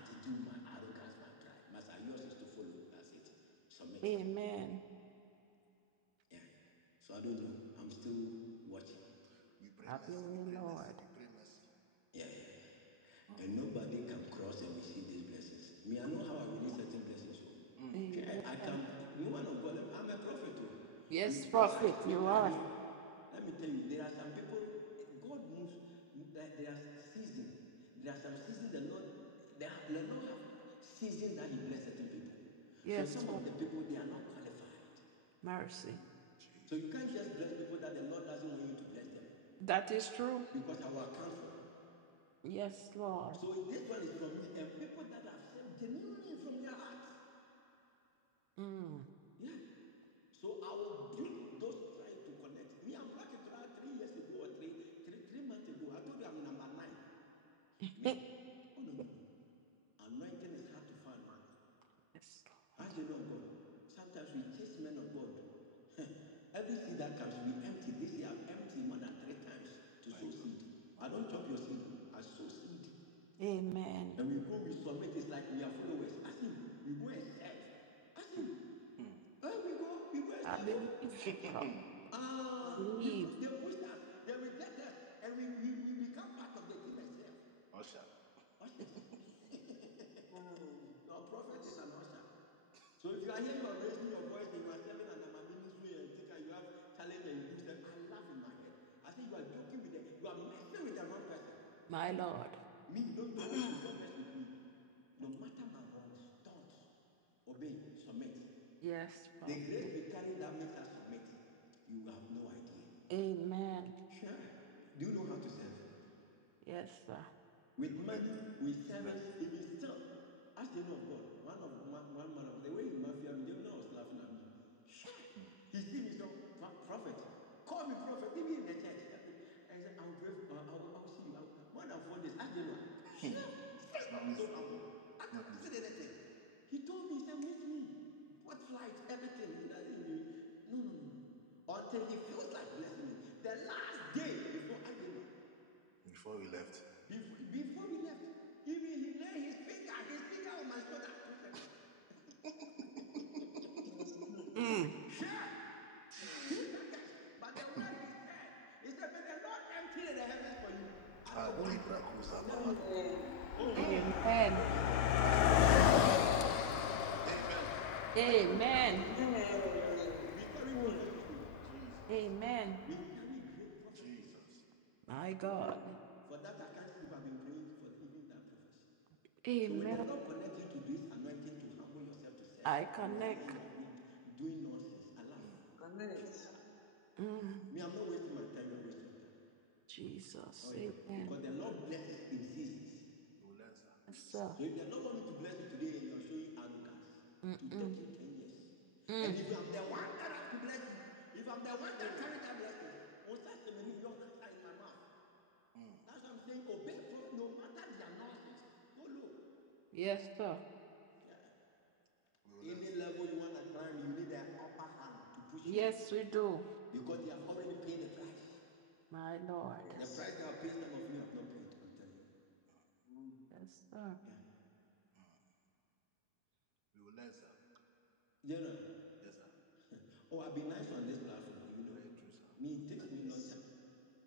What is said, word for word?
to do my arrogance but try. Master, yours is to follow. That's it. Submit. Amen. Yeah. So I don't know. I'm still watching. We pray Happy mercy, Lord. We pray mercy. Yeah, yeah. And nobody can cross and receive these blessings. Me, I know how I release certain blessings. Mm. I can. No one of God. I'm a prophet. Too. Yes, prophet, you are. Let me tell you, there are some people. God moves. There are seasons. There are some seasons the Lord. There are, the Lord have seasons that He bless certain people. Yes. So some of the people they are not qualified. Mercy. So you can't just bless people that the Lord doesn't want you to bless them. That is true. Because I will account for them. Yes, Lord. So this one is from me, and people that have said genuinely from their heart. Mm. Yeah. So I will bring those trying to connect. Me, I'm like a crowd three years ago or three, three, three months ago. I told you I'm number nine. Me, oh no, no, no. Anointing is hard to find, man. Yes. As you know, God, sometimes we chase men of God. Every seed that comes, we empty. This year I've emptied more than three times to sow seed. I don't chop your seed. I sow seed. Amen. And we go, we submit. It's like we are followers. As if we go and serve. As if hmm. Where we go, we go and serve. I believe. Ah, they push us, they reject us, and we, we, we become part of the team and serve. Usher. Usher. Our prophet is an usher. So if you are here, you are raising your voice, and you are serving and I'm a ministry, and think you have challenge and you do them, I laugh in my head. I say you are joking with them, you are messing with the wrong person. My Lord. Me, don't do it, don't mess with me. No matter my wrongs, don't obey, submit. Yes. The grace we carry that makes us submit. You have no idea. Amen. Sure. Do you know how to serve? Yes, sir. With money, with service, it is still. Ask the Lord God. One of one, one man of the way he mafia me, they was laughing at me. He see me so prophet. Call me prophet. Give me in the church. I said, I'll pray. For, I'll, I'll, I'll see you. I'll, more than four days. Ask the Lord. I can't say anything. He told me, he said, meet me. What flight? Everything. No, no, no. Until he feels like blessing me. The last day before I came. Before we left. Before, before we left. He, he laid his finger, his finger on my shoulder. mm. Yeah. But the word he said, he said, may the Lord empty the heavens for you. Amen. Amen. Amen. Jesus. My God. For that I can't sleep. I've been praying for even that prophecy. Amen. So when the Lord connects you to this anointing to humble yourself to serve, I connect. Doing nonsense. I laugh. Connect. Mm. Me, I'm not wasting my time. I'm wasting my time. Jesus. Oh, yeah. Amen. Because the Lord blesses in seasons. Yes, sir. So if the Lord wants me to bless you today and you're showing arrogance, mm to take you ten years. Mm. And if I'm the one that has to bless you, if I'm the one that carries that blessing, won't start to many your hands in my mouth. Mm. That's what I'm saying. Obey for no matter the nonsense. Go low. Yes, sir. Yeah. Any level you want to climb, you need an upper hand to push. Yes, you. we do. Because they have already paid the price. My Lord. The price they have paid, some of you have not paid. I'm telling you. Yes, sir. Yeah. We will learn, sir. You know? Yes, sir. Oh, I've been nice on this platform. You know, true, sir. Me, it takes me long time.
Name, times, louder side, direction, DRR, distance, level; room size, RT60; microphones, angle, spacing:
voice 1, 0.0-3.2 3.7-4.2 6.3-6.5 7.0-8.4 8.6-9.0 12.1-17.5 18.1-20.7 21.0-22.7 23.3-29.1 29.5-30.4 30.7-32.4 32.7-34.8 36.7-39.3 40.5-41.5 43.3-47.2 49.4-49.6 50.3-57.0 57.9-58.1 58.8-59.2 60.0-61.3 62.8-63.5 63.9-65.3 65.9-66.1 66.5-70.7 71.0-72.9 74.2-77.7 78.2-78.6 79.4-80.9 82.1-87.4 88.6-89.0 89.5-90.2 91.1-92.2 93.0-98.7 99.0-101.6 102.9-104.5 105.2-106.8 107.5-108.5 109.4-111.4 111.9-112.9 114.1-114.5 114.9-115.8 117.8-120.0 120.6-124.5 124.9-125.3 125.7-127.2 127.7-132.8 133.1-133.5 133.8-134.8 135.2-136.1 136.7-137.9 138.4-141.2 141.7-145.3 147.1-148.2 148.6-151.7 152.1-152.2 155.1-155.5 156.5-160.9 161.2-161.8 162.3-162.9 163.6-164.1 164.5-167.8 169.8-170.0 170.3-171.4 172.8-174.4 176.3-178.8 179.6-185.5 186.3-186.5 187.7-189.3 190.6-193.0 194.6-197.2 197.6-198.7 199.0-205.0 206.1-208.7 208.9-209.4 211.2-211.5 212.6-215.8 216.9-218.6 220.0-222.2 224.2-224.4 228.4-228.8 229.8-232.0 232.6-233.5, left 2 dB, 20° left, 0 dB, 2.0 m, -46 dB
voice 2, 4.0-4.8 9.9-11.0 17.9-18.8 21.1-22.5 32.8-33.4 35.4-36.0 39.6-40.5 42.4-43.4 48.6-49.1 57.8-58.2 62.2-62.4 73.4-74.2 80.4-80.9 81.5-81.6 82.8-83.3 101.9-102.5 108.8-109.5 113.1-114.0 116.7-117.3 154.6-154.9 161.6-161.8 163.9-164.6 168.2-169.1 172.1-172.8 175.1-176.0 179.4-180.0 182.6-183.4 187.2-187.7 189.9-191.4 194.1-194.6 197.4-198.0 199.1-199.4 209.9-210.6 215.7-216.7 219.1-220.0 223.5-224.2, right 12 dB, 80° right, 10 dB, 1.8 m, -38 dB
voice 3, 9.3-11.6 13.3-13.5 17.8-18.1 36.4-36.7 61.3-61.4 62.8-63.0 70.1-70.3 71.0-71.1 78.4-78.5 79.0-79.2 81.1-81.9 87.7-88.1 88.9-89.6 92.7-93.0 102.1-102.3 105.2-105.3 117.8-118.2 119.0-119.2 125.4-125.6 133.1-133.5 134.1-134.4 135.3-135.7 146.0-146.8 151.5-151.7 152.4-154.3 154.7-154.8 156.1-156.7 157.5-157.9 161.3-162.7 163.7-164.1 165.2-166.1 167.3-167.8 168.2-168.6 171.6-172.2 173.9-174.6 185.4-185.7 186.2-186.3 187.4-187.7 191.4-191.7 193.4-194.0 205.7-206.1 212.4-212.8 222.7-222.8 225.2-225.4 226.9-227.5 229.2-229.5 231.9-232.5 233.0-233.1, right 5 dB, 55° right, 4 dB, 1.8 m, -49 dB
voice 4, 90.3-91.0 91.5-91.8 103.3-103.9 112.4-112.6 114.7-114.9 153.9-154.8 156.2-156.5 162.4-163.9 168.5-170.3 170.7-171.1 172.6-172.9 175.4-175.9 185.8-186.5 194.1-194.4 199.9-200.0 202.0-202.2 203.8-203.9 217.4-217.5 219.7-220.2 223.1-223.4 233.1-233.5, left 5 dB, 50° left, 2 dB, 3.1 m, -44 dB
Car passing by, 160.6-160.7 161.5-161.7 162.0-172.4, left 10 dB, 80° left, 1.6 m, -35 dB
29.5 x 27.0 x 7.0 m, 2.9 s
omnidirectional pair, 4.5 m